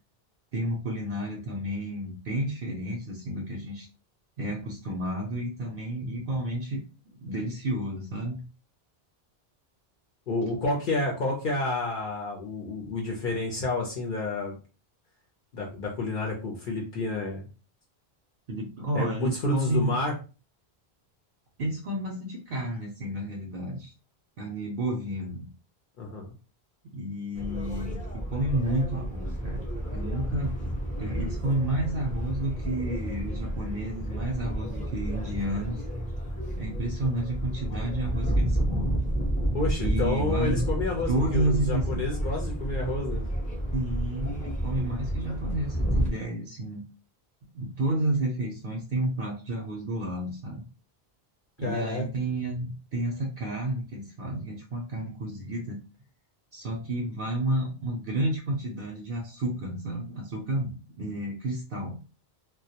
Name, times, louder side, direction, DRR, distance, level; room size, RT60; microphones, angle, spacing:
voice 1, 0.5-3.9 4.4-8.5 18.5-20.0 21.6-23.9 24.4-25.5 26.9-29.6 29.9-30.6 31.0-35.8 36.6-39.0 39.8-40.6 41.1-42.0 43.7-46.9 47.5-50.6 51.6-55.8 56.5-62.0, right 1 dB, 65° right, 1 dB, 0.7 m, -31 dB
voice 2, 10.3-14.6 15.5-17.5 18.9-20.1 26.0-26.3 39.5-43.2 51.6-52.1, left 2 dB, 60° left, -1 dB, 0.7 m, -30 dB
sound 1, 27.3-46.1, right 1 dB, 10° left, 0.5 m, -31 dB
2.1 x 2.1 x 2.7 m, 0.32 s
omnidirectional pair, 1.1 m